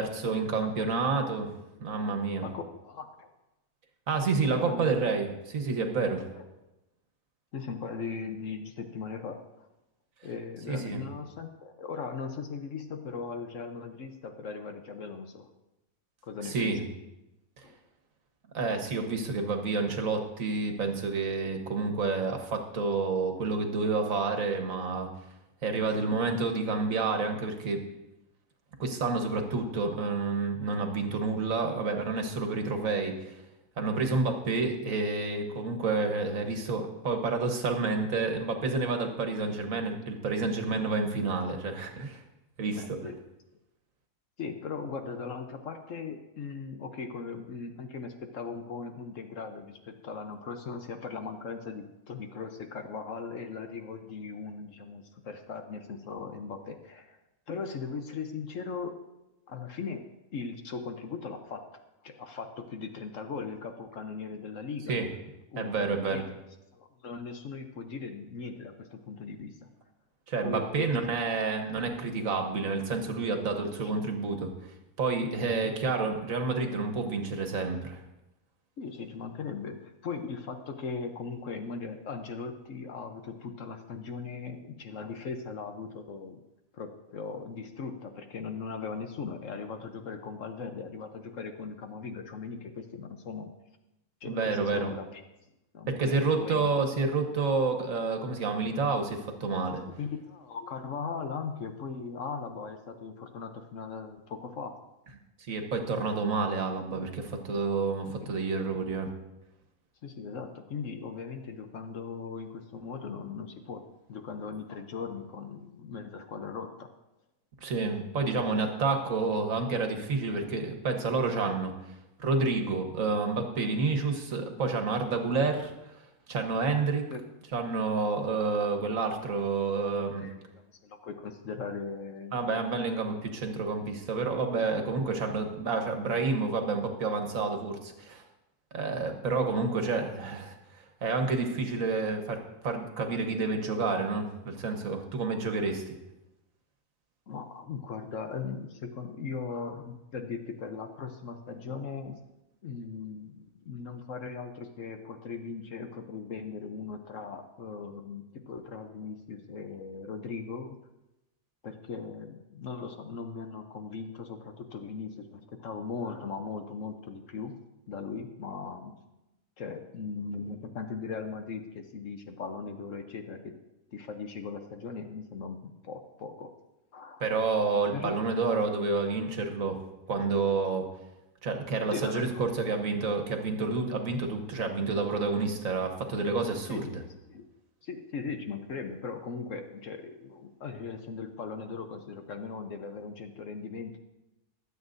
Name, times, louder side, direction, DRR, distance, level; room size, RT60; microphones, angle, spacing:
voice 1, 0.0-1.5 1.8-2.4 4.1-6.3 10.7-11.0 16.4-16.8 18.5-25.1 25.6-27.8 28.8-33.3 33.8-42.2 42.6-43.1 64.9-65.1 65.6-66.2 70.3-74.5 75.0-78.0 94.2-94.9 95.9-99.8 105.5-109.1 117.6-121.7 122.2-125.7 126.3-127.1 127.5-130.3 132.3-138.2 138.7-140.5 141.0-146.0 177.2-179.8 180.1-180.9 181.4-187.0, right 4 dB, 60° right, 4 dB, 1.5 m, -29 dB
voice 2, 2.4-3.3 4.5-4.8 6.3-6.4 7.5-9.7 10.2-15.5 16.2-16.9 17.6-17.8 42.8-43.1 44.4-57.2 57.5-59.1 59.5-64.9 65.5-65.7 66.1-66.3 66.7-69.5 70.4-71.0 73.6-73.7 75.6-75.7 78.8-86.4 86.7-93.5 94.2-95.2 95.7-96.7 99.9-104.8 108.2-108.3 110.0-116.9 127.1-127.2 129.9-132.5 134.7-134.8 147.3-152.2 152.6-160.8 161.6-167.5 167.9-168.9 169.6-173.5 173.9-176.5 176.9-177.2 177.9-178.2 181.9-182.4 186.7-187.4 187.8-194.0, left 5 dB, 60° left, 6 dB, 1.1 m, -39 dB
22.0 x 8.1 x 2.6 m, 0.94 s
omnidirectional pair, 1.6 m